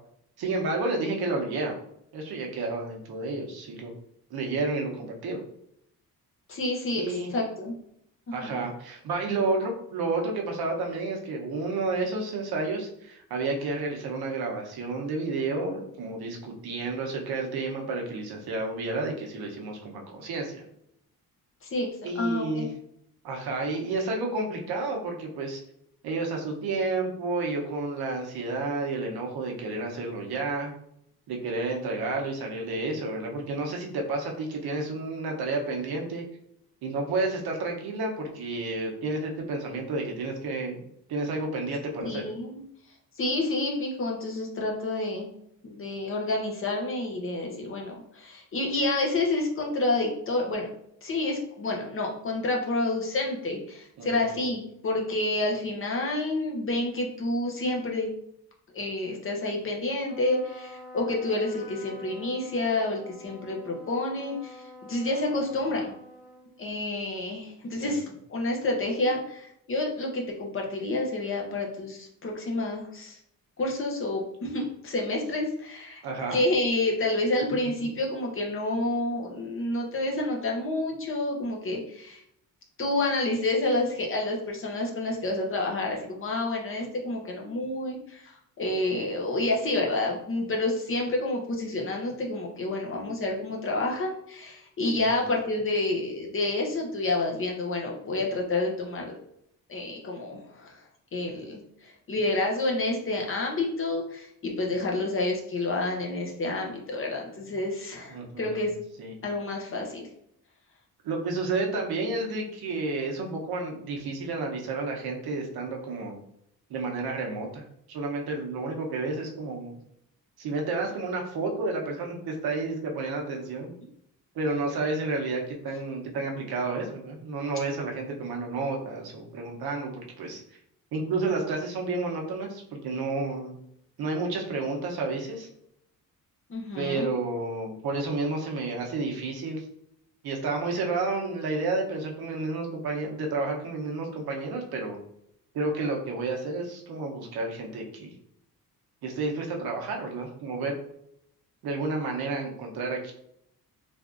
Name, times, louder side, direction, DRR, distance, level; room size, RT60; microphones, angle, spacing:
voice 1, 0.4-1.7 2.1-3.9 4.3-5.4 7.0-7.3 8.3-20.6 22.0-22.7 23.2-25.6 26.0-30.7 31.3-36.2 36.8-40.8 41.1-42.3 54.0-54.3 67.8-68.0 76.0-76.4 94.9-95.0 108.1-108.7 109.0-109.1 111.0-116.2 116.7-119.7 120.4-123.7 124.3-130.4 130.9-133.5 134.0-135.5 136.7-139.6 140.2-145.0 145.5-148.1 149.0-150.8 151.6-153.1, right 3 dB, 75° right, 1 dB, 0.8 m, -31 dB
voice 2, 6.5-7.7 8.3-8.6 21.6-21.9 22.1-22.7 42.0-42.6 43.2-45.3 45.6-50.7 51.0-58.1 58.7-64.6 64.9-65.9 66.6-68.0 68.3-73.2 73.6-76.0 76.3-82.2 82.8-99.1 99.7-100.8 101.1-108.7 109.2-110.1 136.5-137.1, left 2 dB, 35° left, 0 dB, 0.6 m, -29 dB
Trumpet, 60.0-66.8, equal, 75° left, 1.3 m, -47 dB
3.4 x 2.4 x 2.5 m, 0.73 s
cardioid pair, 145°, 38 cm